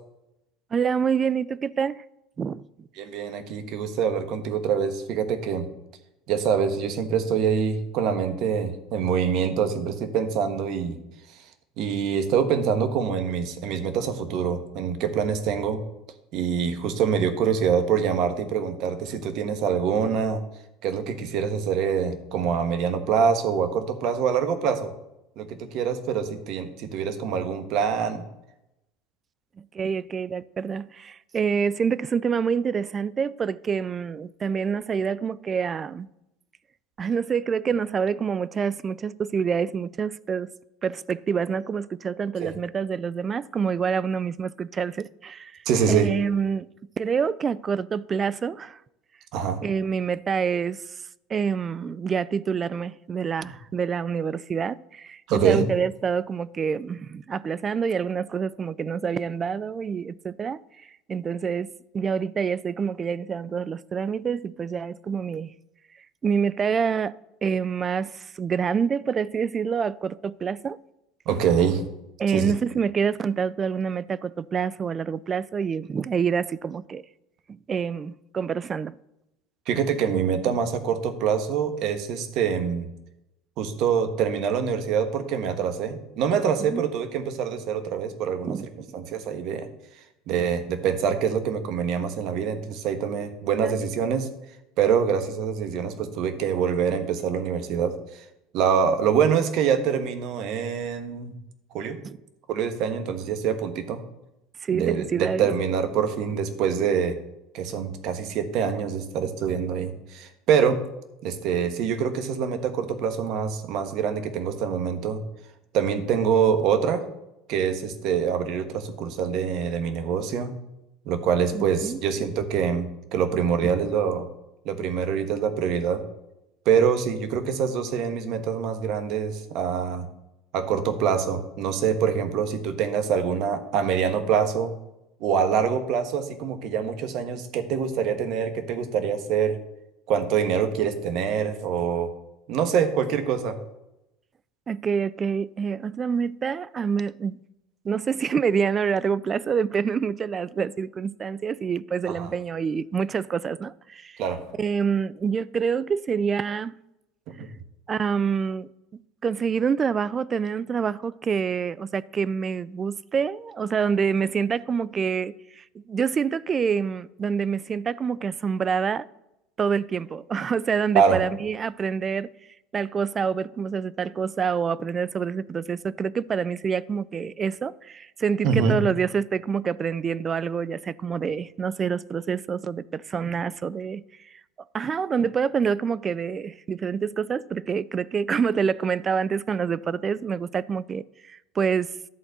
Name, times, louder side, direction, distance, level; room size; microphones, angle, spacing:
voice 1, 0.7-2.0 2.4-2.9 29.7-36.1 37.0-40.5 40.8-45.6 45.9-46.7 47.0-48.8 49.6-50.9 51.3-65.5 66.2-67.1 67.4-70.8 72.2-77.0 77.5-78.9 86.6-86.8 88.4-88.6 93.6-93.8 102.0-102.2 104.6-105.5 121.5-122.0 144.7-147.4 147.8-154.2 154.6-156.7 157.9-158.7 159.2-169.1 169.6-172.3 172.7-184.4 184.7-191.9, right 6 dB, 35° right, 0.4 m, -27 dB
voice 2, 3.0-5.7 6.3-11.0 11.8-15.8 16.3-20.4 20.8-24.9 25.4-28.2 42.4-42.5 45.7-46.1 49.3-49.6 55.3-55.6 71.3-71.8 72.3-72.5 79.7-82.9 83.6-89.7 90.3-94.3 94.8-98.2 98.5-101.3 101.7-102.0 102.5-104.0 104.7-107.2 107.5-110.8 111.2-115.2 115.7-117.0 117.5-120.5 121.0-124.3 124.6-126.0 126.6-130.1 130.5-134.7 135.2-139.6 140.1-142.1 142.5-143.6 152.1-152.3 154.2-154.4 157.3-157.5 170.9-171.2 178.4-178.8, right 7 dB, 60° right, 1.3 m, -25 dB
11.0 x 4.3 x 7.9 m
hypercardioid pair, 85°, 0 cm